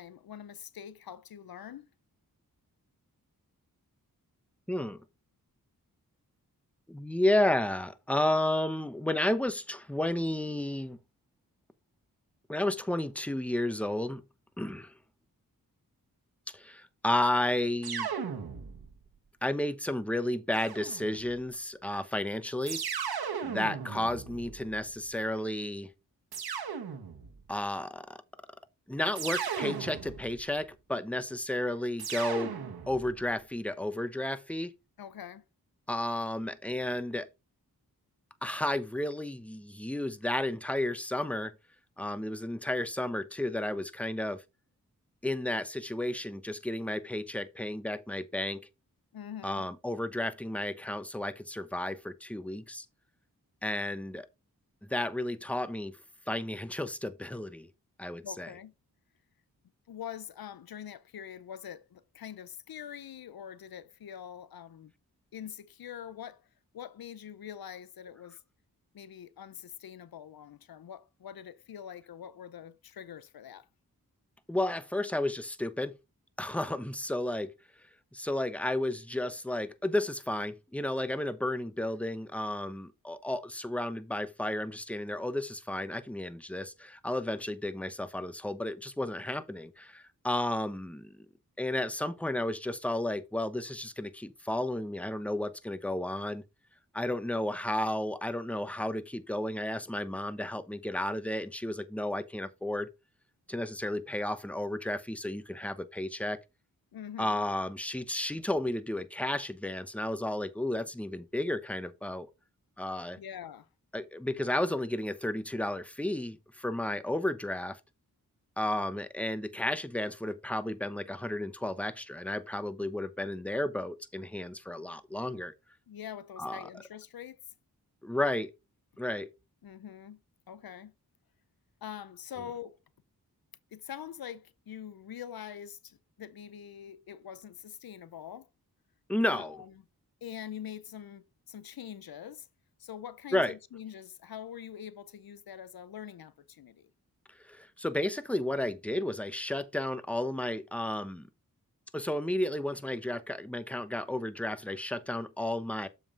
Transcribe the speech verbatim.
When a mistake helped you learn? Hmm. Yeah. Um, when I was twenty when I was twenty-two years old, I I made some really bad decisions, uh, financially that caused me to necessarily, uh, not work paycheck to paycheck, but necessarily go overdraft fee to overdraft fee. Okay. Um, and I really used that entire summer. Um, it was an entire summer too that I was kind of in that situation, just getting my paycheck, paying back my bank, Mhm. um, overdrafting my account so I could survive for two weeks. And that really taught me financial stability, I would say. Okay. Was, um during that period, was it l kind of scary, or did it feel, um, insecure? What what made you realize that it was maybe unsustainable long term? What what did it feel like, or what were the triggers for that? Well, at first I was just stupid. Um, so like so like I was just like, "Uh, this is fine." You know, like I'm in a burning building, um, a all surrounded by fire. I'm just standing there. "Oh, this is fine. I can manage this. I'll eventually dig myself out of this hole." But it just wasn't happening. Um, and at some point I was just all like, "Well, this is just gonna keep following me. I don't know what's gonna go on. I don't know how I don't know how to keep going." I asked my mom to help me get out of it, and she was like, "No, I can't afford to necessarily pay off an overdraft fee so you can have a paycheck." Mhm. Um, she she told me to do a cash advance, and I was all like, "Ooh, that's an even bigger kind of boat." Uh, Yeah. uh, because I was only getting a thirty-two dollar fee for my overdraft, um, and the cash advance would have probably been like one hundred twelve extra, and I probably would have been in their boats and hands for a lot longer. Yeah, with those high Uh, interest rates? right, right. Mhm. Okay. Um, so it sounds like you realized that maybe it wasn't sustainable, No, um, and you made some some changes. So what kinds of right. changes how were you able to use that as a learning opportunity? So basically, what I did was I shut down all of my um So immediately once my draft got my account got overdrafted, I shut down all my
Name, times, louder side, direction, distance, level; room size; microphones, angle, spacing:
voice 1, 0.0-1.9 35.0-35.4 49.1-49.7 58.2-58.7 59.9-64.9 65.3-66.5 66.7-68.4 68.9-73.7 106.9-107.4 113.1-113.7 125.9-127.4 129.6-130.2 130.5-130.9 131.8-132.8 133.7-138.5 139.3-139.7 140.2-142.5 142.8-146.9, left 9 dB, 75° left, 0.6 m, -44 dB
voice 2, 4.7-5.0 6.9-11.0 12.5-14.2 14.6-14.9 16.5-18.1 19.4-22.8 23.4-25.9 27.5-28.2 28.9-32.5 32.9-34.7 35.9-37.3 38.4-41.5 42.0-44.4 45.2-48.6 49.4-52.8 53.6-54.3 54.8-55.9 56.3-57.7 58.0-58.5 74.5-75.9 76.4-77.5 78.1-91.2 91.6-96.4 96.9-102.9 103.5-106.4 107.2-112.3 112.8-113.2 113.9-117.8 118.6-125.5 126.4-126.7 128.0-128.5 129.0-129.3 139.1-139.6 143.3-143.5 147.4-151.3 151.9-155.9, left 1 dB, 5° left, 0.9 m, -32 dB
sound 1, 17.8-19.0 20.6-21.4 22.7-25.0 26.3-27.4 29.2-30.5 32.0-33.2, right 7 dB, 85° right, 1.2 m, -37 dB
7.1 x 5.6 x 3.7 m
cardioid pair, 45°, 37 cm